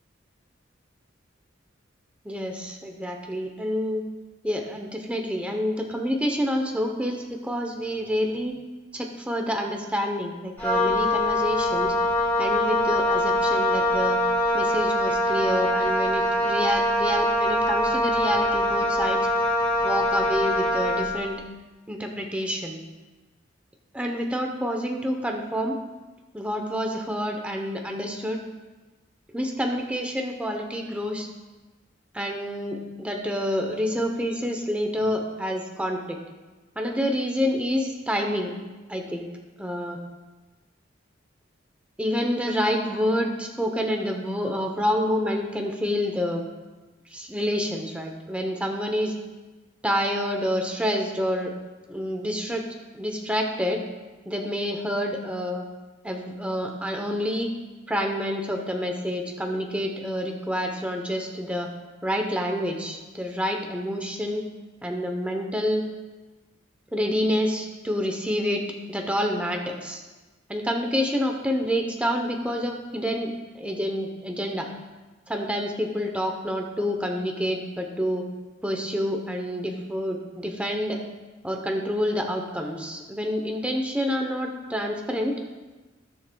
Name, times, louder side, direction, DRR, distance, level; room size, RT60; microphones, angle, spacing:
voice 1, 2.2-4.0 4.4-8.5 8.9-11.9 12.4-14.2 14.5-19.2 19.8-21.4 21.9-22.8 23.9-25.7 26.3-28.4 29.3-31.3 32.1-36.2 36.8-38.5 38.9-39.3 39.6-40.0 42.0-46.4 47.1-49.1 49.8-51.5 51.9-52.6 52.9-53.8 54.3-55.6 56.0-57.5 57.9-61.7 62.0-64.4 64.8-65.8 66.9-68.6 68.9-70.0 70.5-74.7 75.3-78.2 78.6-81.0 81.4-85.3, equal, 5° right, 2 dB, 0.7 m, -28 dB
Wind instrument woodwind instrument, 10.6-21.2, left 1 dB, 10° left, 2.4 m, -23 dB
16.0 x 7.1 x 2.3 m, 1.2 s
head